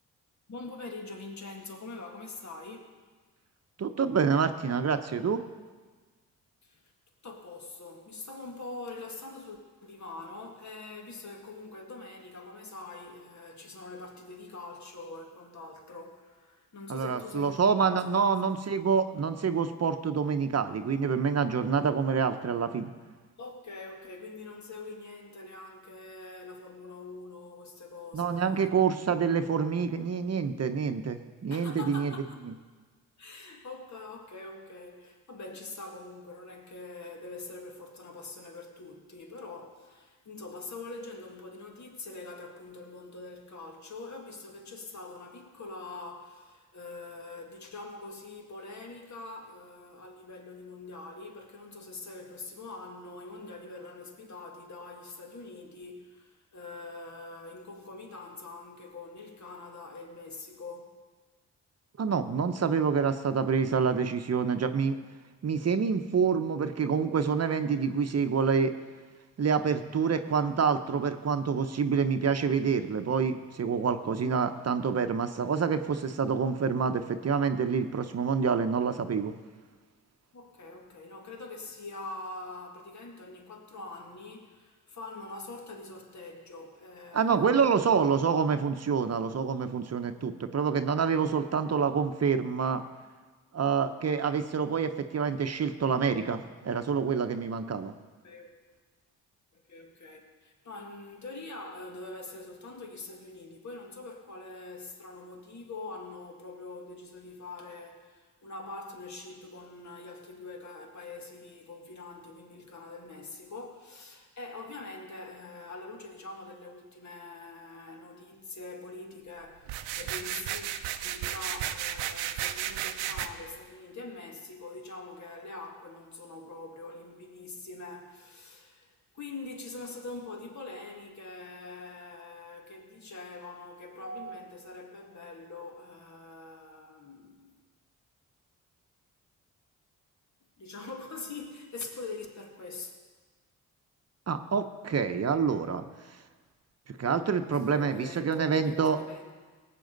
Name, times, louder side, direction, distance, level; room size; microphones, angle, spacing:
voice 1, 0.5-2.9 6.6-6.8 7.2-18.4 23.4-28.7 31.5-32.5 33.2-61.0 80.3-87.7 98.2-98.6 99.5-120.8 121.0-137.6 140.6-142.9 147.6-149.3, left 3 dB, 50° left, 2.1 m, -44 dB
voice 2, 3.8-5.4 16.9-22.9 28.1-32.1 62.0-65.0 65.4-68.7 69.4-79.3 87.1-92.8 93.5-97.9 144.3-145.8 146.9-149.0, right 6 dB, 40° right, 0.9 m, -27 dB
sound 1, 119.6-123.3, right 11 dB, 90° right, 0.6 m, -34 dB
18.5 x 8.5 x 4.0 m
supercardioid pair, 50°, 37 cm